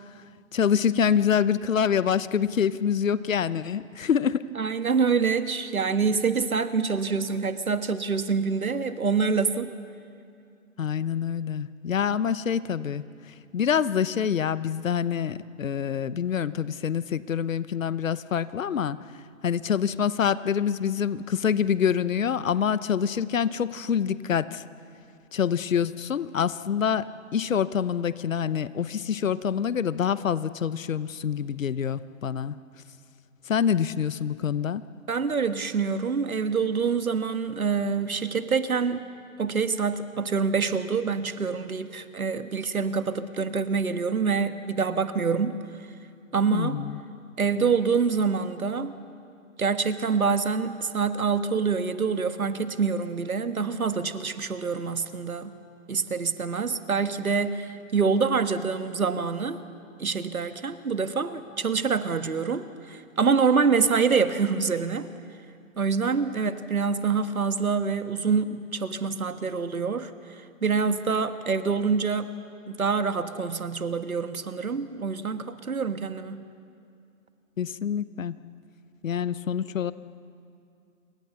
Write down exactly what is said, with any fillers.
Çalışırken güzel bir klavye, başka bir keyfimiz yok yani. Aynen öyle. Ç- Yani sekiz saat mi çalışıyorsun, kaç saat çalışıyorsun günde? Hep onlarlasın. Aynen öyle. Ya ama şey tabii. Biraz da şey ya bizde hani e, bilmiyorum tabii senin sektörün benimkinden biraz farklı ama hani çalışma saatlerimiz bizim kısa gibi görünüyor ama çalışırken çok full dikkat çalışıyorsun. Aslında iş ortamındakine hani ofis iş ortamına göre daha fazla çalışıyormuşsun gibi geliyor bana. Sen ne düşünüyorsun bu konuda? Ben de öyle düşünüyorum. Evde olduğum zaman e, şirketteyken okey saat atıyorum beş oldu ben çıkıyorum deyip e, bilgisayarımı kapatıp dönüp evime geliyorum ve bir daha bakmıyorum. Ama evde olduğum zaman da gerçekten bazen saat altı oluyor, yedi oluyor fark etmiyorum bile. Daha fazla çalışmış oluyorum aslında ister istemez. Belki de yolda harcadığım zamanı işe giderken bu defa çalışarak harcıyorum. Ama normal mesai de yapıyorum üzerine. O yüzden evet biraz daha fazla ve uzun çalışma saatleri oluyor. Biraz da evde olunca daha rahat konsantre olabiliyorum sanırım. O yüzden kaptırıyorum kendimi. Kesinlikle. Yani sonuç olarak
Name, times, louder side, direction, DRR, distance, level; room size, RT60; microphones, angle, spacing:
voice 1, 0.5-4.4 10.8-13.0 13.5-19.0 19.4-24.6 25.3-27.1 27.3-32.6 33.5-34.8 46.5-47.0 66.1-66.2 77.6-78.3 79.0-79.9, left 8 dB, 70° left, 16 dB, 1.0 m, -26 dB
voice 2, 4.5-9.7 35.1-39.0 39.4-45.6 46.3-46.8 47.4-49.0 49.6-55.5 55.9-59.6 60.0-65.1 65.8-72.3 72.7-76.4, right 5 dB, 85° right, 11 dB, 1.5 m, -26 dB
27.0 x 23.0 x 7.0 m, 2.5 s
figure-of-eight pair, 140°, 41 cm